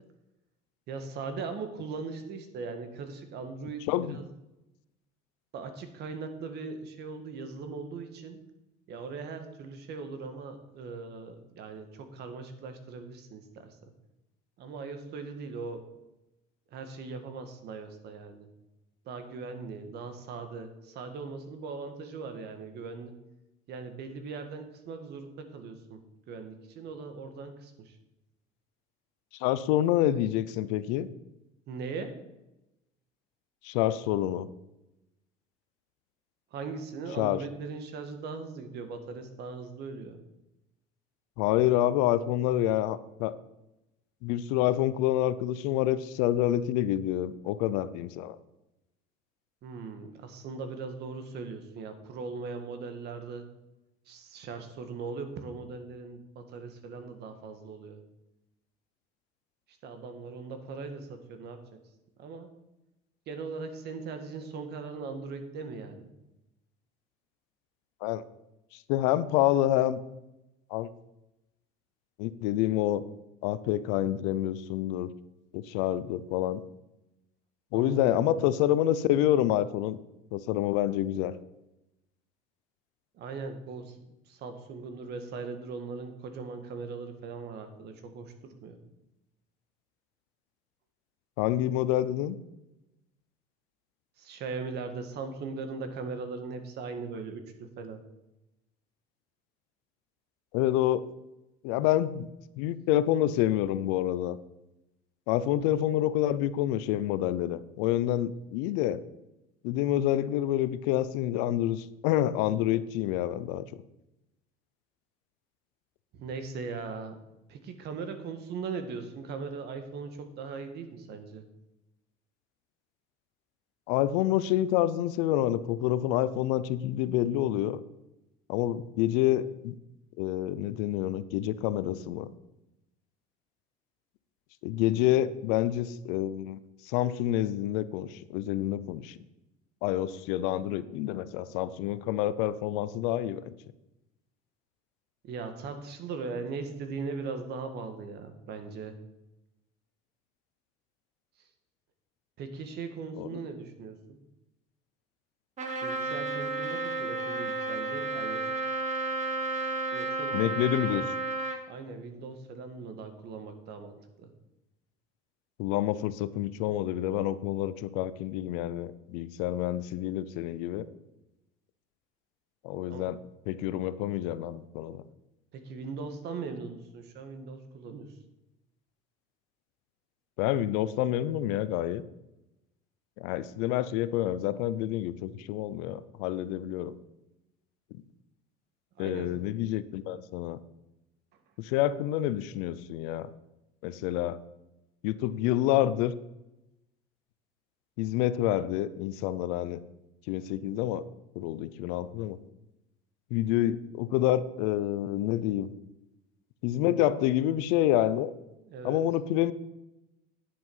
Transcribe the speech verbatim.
Ya sade ama kullanışlı işte, yani karışık Android Çok biraz da açık kaynaklı bir şey oldu, yazılım olduğu için ya oraya her türlü şey olur ama e, yani çok karmaşıklaştırabilirsin istersen. Ama iOS'ta öyle değil. O her şeyi yapamazsın iOS'ta yani. Daha güvenli, daha sade. Sade olmasının bu avantajı var yani. Güvenli. Yani belli bir yerden kısmak zorunda kalıyorsun güvenlik için. O da oradan kısmış. şarj sorununa ne diyeceksin peki? Neye? Şarj sorunu. Hangisinin? Şarj. Android'lerin şarjı daha hızlı gidiyor. Bataryası daha hızlı ölüyor. Hayır abi, iPhone'lar ya. Ha- Bir sürü iPhone kullanan arkadaşım var. Hepsi şarj aletiyle geziyor. O kadar diyeyim sana. Hmm, aslında biraz doğru söylüyorsun ya. Pro olmayan modellerde şarj sorunu oluyor. Pro modellerin bataryası falan da daha fazla oluyor. İşte adamlar onu da parayla satıyor. Ne yapacaksın? Ama genel olarak senin tercihin, son kararın Android'de mi yani? Ben işte hem pahalı hem an- ilk dediğim o A P K indiremiyorsundur. İşte şarjı falan. O yüzden ama tasarımını seviyorum iPhone'un. Tasarımı bence güzel. Aynen, bu S- Samsung'undur vesairedir, onların kocaman kameraları falan var arkada. Çok hoş durmuyor. Hangi model dedin? Xiaomi'lerde, Samsung'ların da kameraların hepsi aynı, böyle üçlü falan. Evet o, ya ben büyük telefon da sevmiyorum bu arada. iPhone telefonları o kadar büyük olmuyor, şey modelleri. O yönden iyi de dediğim özellikleri böyle bir kıyaslayınca Android, Android'ciyim ya ben daha çok. Neyse ya. Peki kamera konusunda ne diyorsun? Kamera iPhone'un çok daha iyi değil mi sence? iPhone'un o şeyi tarzını seviyorum. Hani fotoğrafın iPhone'dan çekildiği belli oluyor. Ama gece e, ne deniyor ona? Gece kamerası mı? İşte gece bence e, Samsung nezdinde konuş, özelinde konuşayım. iOS ya da Android değil de mesela Samsung'un kamera performansı daha iyi bence. Ya tartışılır o ya. Ne istediğine biraz daha bağlı ya bence. Peki şey konusunda Doğru. ne düşünüyorsun? Bilgisayar konusunda peki Apple iyi mi sence? iOS yoksa Mac'leri mi diyorsun? aynen Windows falan mı daha kullanmak daha mantıklı? Kullanma fırsatım hiç olmadı. Bir de ben o konulara çok hakim değilim yani. Bilgisayar mühendisi değilim senin gibi. O Ama yüzden pek yorum yapamayacağım ben bu konuda. peki Windows'tan memnun musun? Şu an Windows kullanıyorsun. Ben Windows'tan memnunum ya gayet. Yani istediğim her şeyi yapıyorum. Zaten dediğim gibi çok işim olmuyor. Halledebiliyorum. Ee, Aynen. Ne diyecektim ben sana? Bu şey hakkında ne düşünüyorsun ya? Mesela YouTube yıllardır hizmet verdi insanlara, hani iki bin sekizde ama kuruldu, iki bin altıda mı? Video o kadar e, ne diyeyim, hizmet yaptığı gibi bir şey yani. Ama Evet. bunu premium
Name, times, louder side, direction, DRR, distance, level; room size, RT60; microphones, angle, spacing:
voice 1, 0.9-4.3 5.5-8.4 8.9-13.9 14.6-15.8 16.7-18.5 19.1-23.1 23.7-26.0 26.3-28.0 31.7-32.1 36.5-40.2 49.6-53.5 54.1-58.0 59.7-61.8 62.2-62.5 63.3-66.1 77.7-78.4 83.1-84.0 84.3-88.8 94.2-98.0 116.1-117.2 117.5-121.5 145.2-148.9 152.4-154.2 155.8-158.5 159.9-161.0 161.7-164.3 172.9-173.0 175.5-178.1 189.0-189.4 208.6-209.0, right 4 dB, 60° right, 7 dB, 1.8 m, -39 dB
voice 2, 3.9-4.2 29.4-31.1 33.6-34.5 37.2-37.4 41.4-43.4 44.2-48.4 68.0-68.2 68.9-70.0 70.7-70.9 72.2-73.0 73.4-75.1 75.5-76.6 77.7-80.0 80.3-81.3 91.4-92.4 100.5-101.0 101.6-102.3 102.6-104.4 105.3-109.0 109.6-113.6 123.9-127.8 128.5-129.8 130.2-132.3 134.6-136.6 136.8-139.2 139.8-143.5 153.2-153.4 160.3-161.0 165.6-170.9 172.6-173.2 173.5-175.0 180.4-182.0 183.2-186.9 189.0-190.6 191.6-193.3 193.8-194.4 195.0-196.1 198.0-199.8 200.3-201.0 201.4-202.4 203.3-205.7 206.6-208.3 208.8-209.5, left 13 dB, 85° left, 15 dB, 0.7 m, -28 dB
Trumpet, 155.6-161.6, right 3 dB, 40° right, 1.9 m, -32 dB
10.0 x 7.7 x 5.6 m, 0.92 s
supercardioid pair, 105°, 19 cm